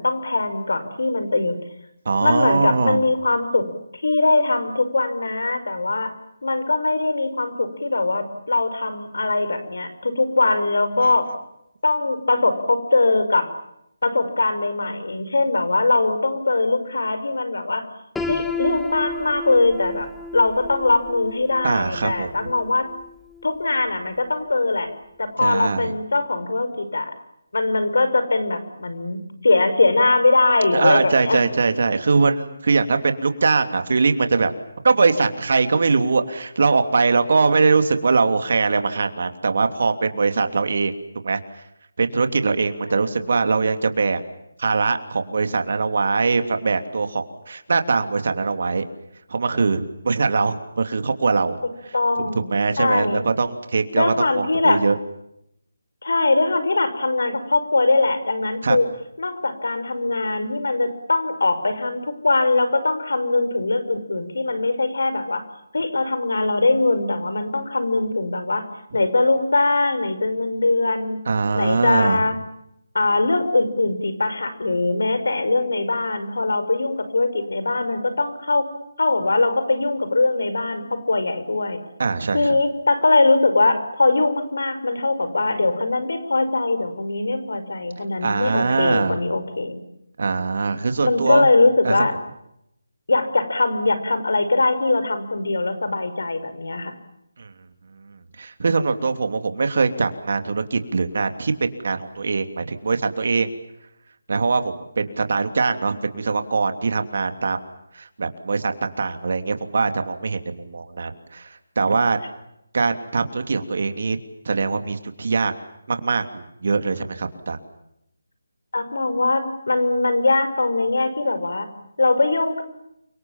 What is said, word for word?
ต้องแพลนก่อนที่มันจะหยุดอ๋อมันเหมือนกับมันมีความสุขที่ได้ทำทุกวันนะแต่ว่ามันก็ไม่ได้มีความสุขที่แบบว่าเราทำอะไรแบบเนี้ยทุกๆวันแล้วก็ต้องประสบพบเจอกับประสบการณ์ใหม่ๆอย่างเช่นแบบว่าเราต้องเจอลูกค้าที่มันแบบว่าเฮ้ยเรื่องมากมากเลยแต่แบบเราก็ต้องรับมือให้ได้อ่าครับแต่ผมตั้งมองว่าทุกงานอ่ะมันก็ต้องเจอแหละแต่พอใช่เราเป็นเจ้าของธุรกิจอ่ะมันมันก็จะเป็นแบบเหมือนเสียเสียหน้าไม่ได้หรืออ่าอะไรแบบใช่เนี้ยใช่ใช่ใช่คือมันคืออย่างถ้าเป็นลูกจ้างอะฟีลลิ่งมันจะแบบก็บริษัทใครก็ไม่รู้อะเราออกไปเราก็ไม่ได้รู้สึกว่าเราแคร์อะไรมาขนาดนั้นแต่ว่าพอเป็นบริษัทเราเองถูกไหมเป็นธุรกิจเราเองมันจะรู้สึกว่าเรายังจะแบกภาระของบริษัทนั้นเอาไว้แบกตัวของหน้าตาของบริษัทนั้นเอาไว้เพราะมันคือบริษัทเรามันคือครอบครัวเราถูกต้องถูกถูกไหมใช่ใช่ไหมแล้วก็ต้องเทคเราด้วยก็คต้องวามมองตรที่งแบบ นี้เยอะใช่ด้วยความที่แบบทำงานกับครอบครัวได้วยแหละดังนั้นคือนอกจากการทำงานที่มันจะต้องออกไปทำทุกวันเราก็ต้องคำนึงถึงเรื่องอื่นๆที่มันไม่ใช่แค่แบบว่าเฮ้ยเราทำงานเราได้เงินแต่ว่ามันต้องคำนึงถึงแบบว่าไหนจะลูกจ้างไหนจะเงินเดือนอ่ไหนจะาอ่าเรื่องอื่นๆจิปาถะหรือแม้แต่เรื่องในบ้านพอเราไปยุ่งกับธุรกิจในบ้านมันก็ต้องเข้าเข้ากับว่าเราก็ไปยุ่งกับเรื่องในบ้านครอบครัวใหญ่ด้วยอ่าใช่ทีครับนี้ตั๊กก็เลยรู้สึกว่าพอยุ่งมากๆมันเท่ากับว่าเดี๋ยวคนนั้นไม่พอใจเดี๋ยวคนนี้ไม่พอใจคนนั้นอ่ไม่โอเคาคนนี้โอเคอ่าคือส่วนตัวมันก็เลยรู้สึกว่าอ่าครับอยากอยากทำอยากทำอะไรก็ได้ที่เราทำคนเดียวแล้วสบายใจแบบเนี้ยค่ะอืมคือสำหรับตัวผมอะผมไม่เคยจับงานธุรกิจหรืองานที่เป็นงานของตัวเองหมายถึงบริษัทตัวเองนะเพราะว่าผมเป็นสไตล์ลูกจ้างเนาะเป็นวิศวกรที่ทำงานตามแบบบริษัทต่างๆอะไรเงี้ยผมก็อาจจะมองไม่เห็นในมุมมองนั้นแต่ว่าการทำธุรกิจของตัวเองนี่แสดงว่ามีจุดที่ยากมากๆอยู่เยอะเลยใช่ไหมครับคุณตั๊กตักมองว่ามันมันยากตรงในแง่ที่แบบว่าเราไปยุ่ง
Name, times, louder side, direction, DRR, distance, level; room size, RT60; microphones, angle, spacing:
voice 1, 0.0-1.6 2.2-3.7 4.0-6.1 6.4-11.3 11.8-13.5 14.0-17.9 18.3-22.9 23.4-24.9 25.2-27.1 27.5-31.4 42.9-43.3 51.9-53.2 54.0-54.8 56.0-58.9 59.2-65.4 65.7-68.7 68.9-71.2 71.5-72.4 72.9-78.7 79.0-81.8 82.3-89.8 91.0-92.1 93.1-96.9 118.7-121.7 122.0-122.6, left 2 dB, 75° left, 11 dB, 5.4 m, -21 dB
voice 2, 2.0-3.0 11.0-11.1 21.6-22.3 25.4-25.9 30.7-34.5 34.8-40.9 41.2-41.4 42.0-44.2 44.6-48.8 49.3-51.6 52.5-54.9 58.6-58.8 71.3-72.2 82.0-82.4 88.2-89.2 90.2-91.4 91.8-92.0 97.4-97.5 98.4-101.5 101.8-103.5 104.3-107.6 108.0-111.5 111.8-112.2 112.7-114.2 114.4-115.5 115.9-117.6, right 4 dB, 55° right, 7 dB, 3.0 m, -21 dB
Piano, 18.2-24.0, left 2 dB, 5° left, 1.4 m, -34 dB
29.5 x 25.0 x 7.4 m, 0.80 s
figure-of-eight pair, 165°, 0 cm